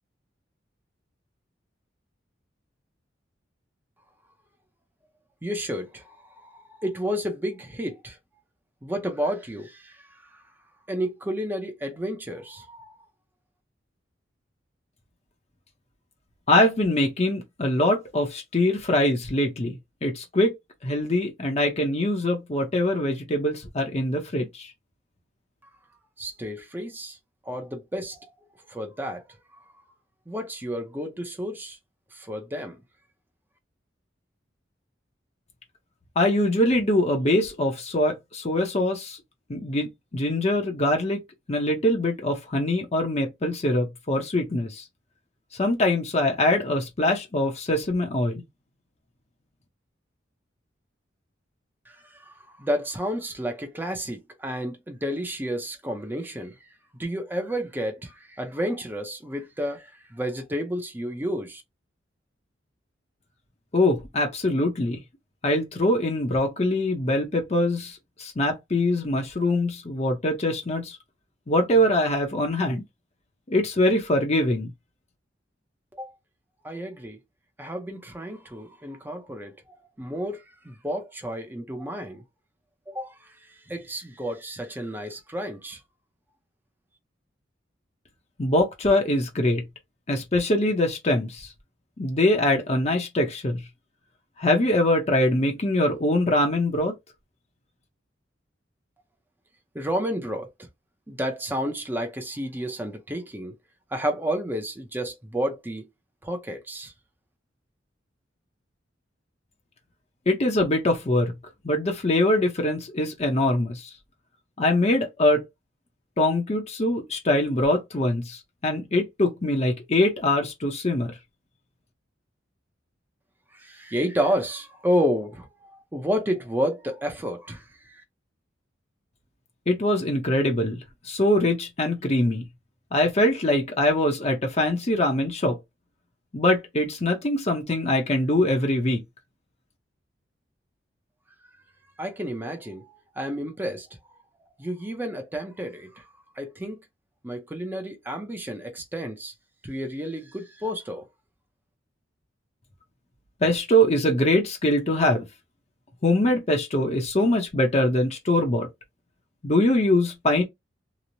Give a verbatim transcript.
You should. It was a big hit. What about you? Any culinary adventures? I've been making a lot of stir fries lately. It's quick, healthy, and I can use up whatever vegetables are in the fridge. Stir fries are the best for that. What's your go to source for them? I usually do a base of soy, soy sauce, gi- ginger, garlic, and a little bit of honey or maple syrup for sweetness. Sometimes I add a splash of sesame oil. That sounds like a classic and delicious combination. Do you ever get adventurous with the vegetables you use? Oh, absolutely. I'll throw in broccoli, bell peppers, snap peas, mushrooms, water chestnuts, whatever I have on hand. It's very forgiving. I agree. I have been trying to incorporate more bok choy into mine. It's got such a nice crunch. Bok choy is great, especially the stems. They add a nice texture. Have you ever tried making your own ramen broth? Ramen broth. That sounds like a serious undertaking. I have always just bought the pockets. It is a bit of work, but the flavor difference is enormous. I made a tonkotsu style broth once and it took me like eight hours to simmer. Eight hours. Oh, what it worth the effort. It was incredible, so rich and creamy. I felt like I was at a fancy ramen shop, but it's nothing something I can do every week. I can imagine. I am impressed. You even attempted it. I think my culinary ambition extends to a really good posto. Pesto is a great skill to have. Homemade pesto is so much better than store bought. Do you use pine?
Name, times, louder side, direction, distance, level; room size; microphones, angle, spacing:
voice 1, 5.4-6.2 6.4-8.2 8.8-10.0 10.9-12.9 26.2-27.2 27.5-28.3 28.7-29.2 30.3-31.8 32.1-32.8 51.9-56.5 57.0-61.6 76.0-76.1 76.6-77.2 77.6-79.5 80.0-82.2 82.9-83.1 83.7-85.8 99.7-100.5 101.1-103.5 103.9-105.8 106.2-106.9 123.5-128.0 142.0-142.8 143.2-143.9 144.6-146.0 146.4-146.8 147.2-149.3 149.6-151.0, equal, 10° right, 0.5 m, -31 dB
voice 2, 16.5-20.5 20.8-24.7 36.2-39.2 39.5-41.2 41.5-44.8 45.6-48.4 63.7-65.0 65.4-71.0 71.5-72.8 73.5-74.7 88.4-89.6 90.1-91.5 92.0-93.6 94.4-96.9 110.3-111.3 111.6-113.9 114.6-115.4 116.2-121.1 129.7-130.8 131.0-132.4 132.9-135.6 136.3-139.0 153.4-155.2 156.0-158.7 159.4-160.4, left 1 dB, 35° left, 0.6 m, -23 dB
2.9 x 2.0 x 2.6 m
head